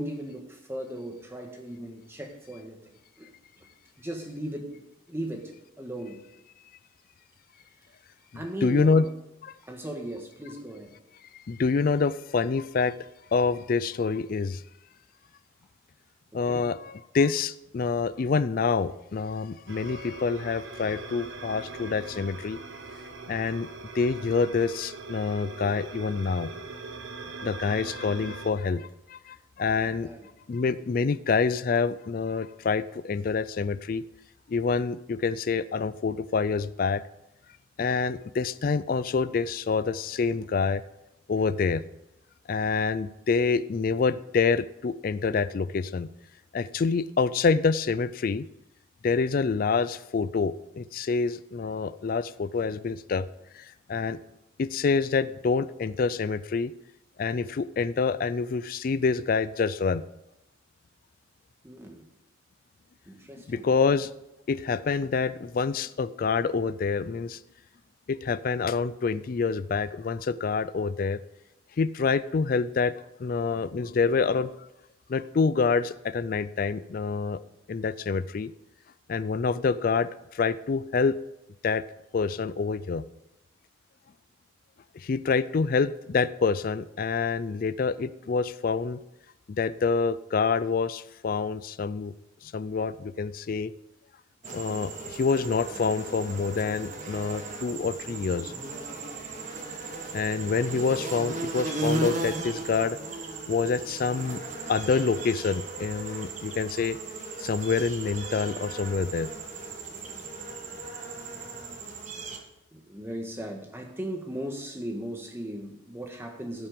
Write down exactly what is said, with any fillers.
even look further or try to even check for anything. Just leave it, leave it alone. I Do you mean, know I'm sorry, yes, please go ahead. do you know the funny fact of this story is uh, this uh, even now uh, many people have tried to pass through that cemetery and they hear this uh, guy even now. The guy is calling for help, and Right. ma- many guys have uh, tried to enter that cemetery even you can say around four to five years back, and this time also they saw the same guy over there, and they never dare to enter that location. Actually outside the cemetery there is a large photo. It says uh, large photo has been stuck, and it says that don't enter cemetery, and if you enter and if you see this guy just run, Hmm. Interesting. because it happened that once a guard over there means it happened around twenty years back. Once a guard over there, he tried to help that uh, means there were around uh, two guards at a night time uh, in that cemetery, and one of the guard tried to help that person over here. He tried to help that person, and later it was found that the guard was found some somewhat you can say uh, he was not found for more than uh, two or three years, and when he was found it was found out that this guard was at some other location in you can say somewhere in Nintal or somewhere there. Very sad. I think mostly, mostly what happens is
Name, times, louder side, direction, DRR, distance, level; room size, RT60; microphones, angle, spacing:
voice 1, 0.0-2.8 3.2-3.3 3.6-3.7 4.0-4.8 5.1-5.5 5.8-6.2 8.3-9.1 9.6-11.0 16.5-16.6 29.7-30.3 61.6-62.0 63.1-63.7 112.7-116.7, right 1 dB, 10° right, 2 dB, 1.5 m, -37 dB
voice 2, 8.6-9.1 9.4-9.5 11.3-12.9 13.3-14.6 16.3-22.6 23.3-23.7 23.9-26.5 27.4-30.1 30.5-34.0 34.5-37.0 37.8-40.8 41.3-41.8 42.5-46.1 46.5-48.5 49.0-53.3 53.5-54.2 54.6-56.7 57.2-60.0 63.5-64.1 64.5-67.4 68.1-71.2 71.8-74.7 75.1-77.4 77.7-78.5 79.1-81.2 81.6-81.8 82.1-83.0 84.9-89.0 89.5-92.1 92.4-93.7 94.5-98.5 100.1-103.0 103.5-104.4 104.7-107.0 107.4-109.3, left 5 dB, 45° left, 15 dB, 0.4 m, -27 dB
sound 1, 19.7-28.5, right 3 dB, 70° right, 1.0 m, -41 dB
sound 2, 94.4-112.4, right 2 dB, 40° right, 1.4 m, -36 dB
16.5 x 5.8 x 5.3 m, 0.89 s
head